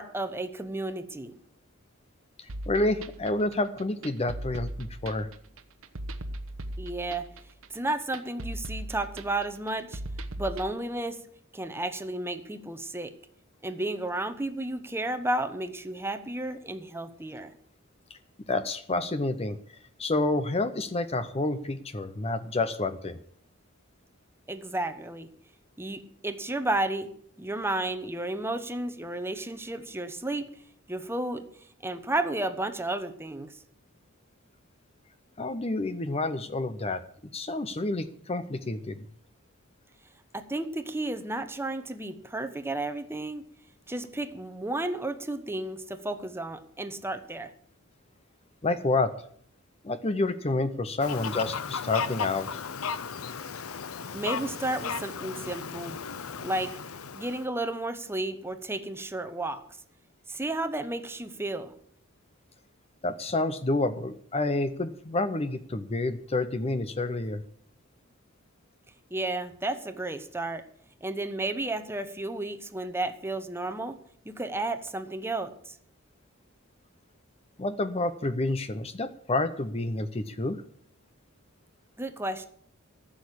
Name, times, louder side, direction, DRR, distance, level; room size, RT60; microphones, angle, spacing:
voice 1, 0.0-1.3 6.8-7.3 7.7-10.0 10.4-11.2 11.5-13.1 13.6-17.5 24.5-25.3 25.8-27.1 27.4-30.5 30.9-31.5 31.8-33.5 40.3-43.4 43.9-47.5 54.1-56.0 56.4-56.7 57.1-59.6 60.3-61.7 69.1-70.6 71.0-74.0 74.2-75.7 82.0-82.5, right 2 dB, 10° right, 9 dB, 1.0 m, -32 dB
sound 1, 2.5-10.7, right 1 dB, 70° right, 1.0 m, -38 dB
voice 2, 2.7-5.3 18.5-19.6 20.0-23.2 35.4-37.0 37.3-39.1 48.6-49.2 49.8-52.6 63.0-67.4 77.6-80.6, left 2 dB, 30° left, 12 dB, 0.7 m, -29 dB
Fowl, 51.0-57.5, left 6 dB, 90° left, 0.8 m, -35 dB
14.5 x 6.4 x 8.5 m, 0.63 s
head